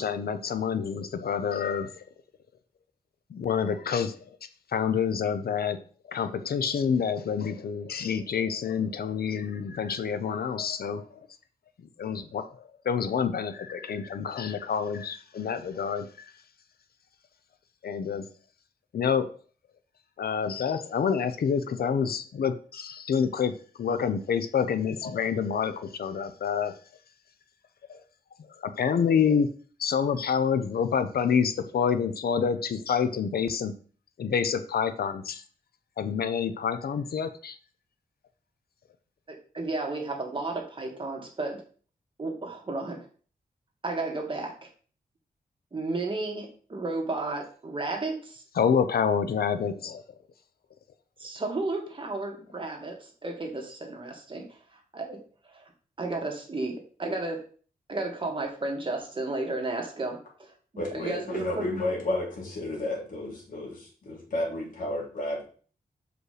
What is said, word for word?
I met someone who was the brother of one of the co-founders of that competition that led me to meet Jason, Tony, and eventually everyone else. So it was one, there was one benefit that came from going to college in that regard. And uh, you know, uh, Beth, I want to ask you this because I was look, doing a quick look on Facebook and this random article showed up. Uh, apparently, solar-powered robot bunnies deployed in Florida to fight invasive invasive pythons. Have you met any pythons yet? Yeah, we have a lot of pythons, but hold on. I gotta go back. Mini robot rabbits? Solar-powered rabbits. Solar-powered rabbits. Okay, this is interesting. I, I gotta see. I gotta I gotta call my friend Justin later and ask him. But you, guys you know, we might want to consider that those those those battery-powered rabbits.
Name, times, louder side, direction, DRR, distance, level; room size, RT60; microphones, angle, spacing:
voice 1, 0.0-1.9 3.3-4.2 4.7-5.8 6.1-11.0 12.0-12.5 12.8-16.3 17.8-18.2 18.9-19.3 20.2-26.7 27.9-28.0 28.6-29.5 29.8-33.7 34.2-35.4 36.0-37.6 48.6-50.0, left 7 dB, 80° left, 10 dB, 0.8 m, -27 dB
voice 2, 39.3-41.6 42.2-43.0 43.8-44.5 45.7-48.4 51.2-54.4 54.9-55.2 55.5-55.7 56.0-57.4 57.9-60.5 60.9-61.7, right 2 dB, 30° right, 1 dB, 1.9 m, -33 dB
voice 3, 60.8-65.4, left 1 dB, 60° left, -2 dB, 3.0 m, -32 dB
6.3 x 5.1 x 5.0 m, 0.42 s
wide cardioid pair, 140°, 16 cm